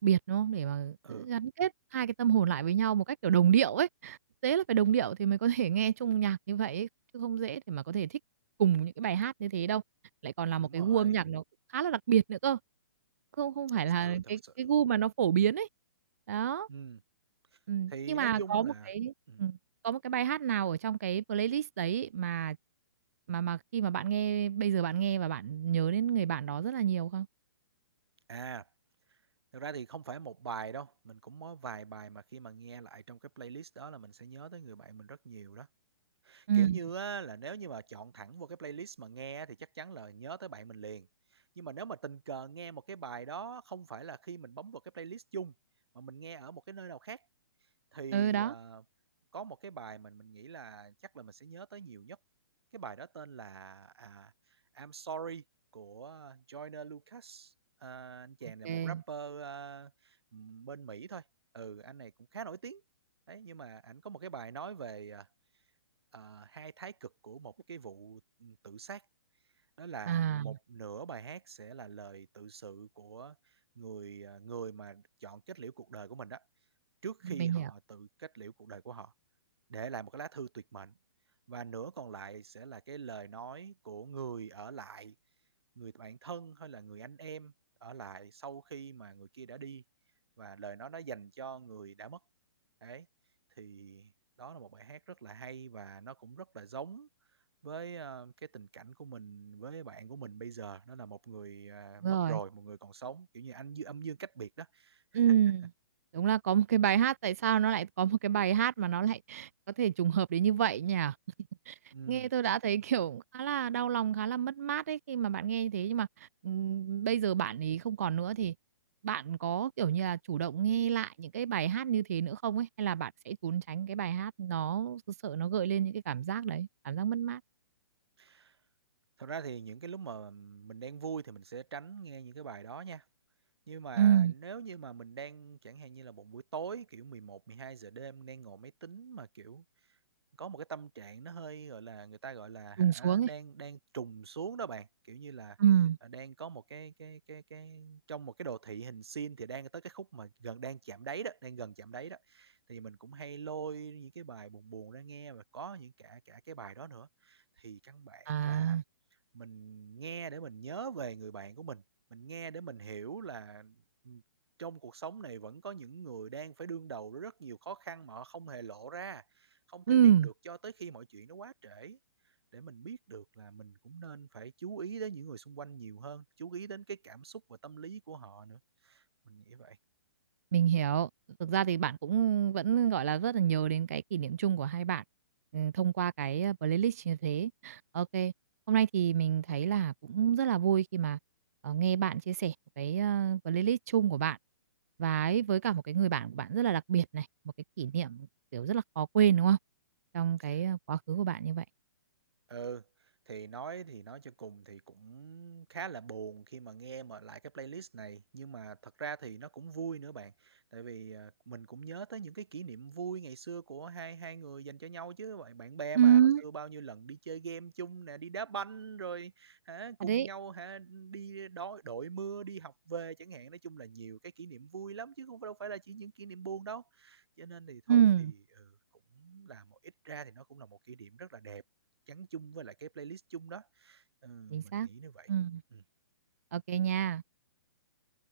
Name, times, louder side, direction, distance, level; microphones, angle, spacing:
voice 1, 0.0-6.9 7.1-8.2 8.6-9.8 10.2-11.4 11.7-12.6 13.4-15.7 16.3-16.7 17.7-19.1 19.4-19.6 19.8-22.6 23.3-27.3 36.5-36.8 48.1-48.5 58.6-59.0 70.1-70.6 77.4-77.7 102.0-102.4 105.1-105.7 106.1-109.5 109.8-111.2 111.7-118.5 119.0-127.4 134.0-134.3 142.8-143.3 145.6-146.0 158.3-158.8 169.9-170.3 180.5-181.1 181.4-185.0 185.5-188.3 188.7-191.2 191.6-194.4 195.0-197.3 197.8-198.3 198.5-199.6 200.1-201.6 216.0-216.4 220.0-220.3 227.9-228.3 234.5-234.9 235.3-235.6 236.5-237.2, right 9 dB, 35° right, 0.5 m, -29 dB
voice 2, 10.6-11.1 13.7-14.5 16.7-17.0 17.9-18.9 19.3-19.4 28.3-28.7 29.5-35.7 36.2-41.1 41.3-45.5 45.9-47.2 47.9-48.8 49.3-52.2 52.7-54.3 54.7-55.4 55.7-57.5 57.8-61.2 61.5-62.8 63.3-65.3 66.1-69.1 69.8-73.4 73.8-76.4 77.0-79.1 79.7-80.9 81.5-85.1 85.8-87.5 87.8-89.8 90.4-92.2 92.8-93.1 93.6-94.1 94.4-97.1 97.6-105.2 111.9-112.3 128.2-128.6 129.2-133.0 133.7-139.6 140.4-145.6 146.0-158.8 159.3-161.8 162.1-164.2 164.6-172.0 172.5-179.8 202.5-202.9 203.3-228.8 229.1-231.6 232.1-235.3 235.7-235.8, right 6 dB, 75° right, 2.6 m, -44 dB
hypercardioid pair, 175°, 13 cm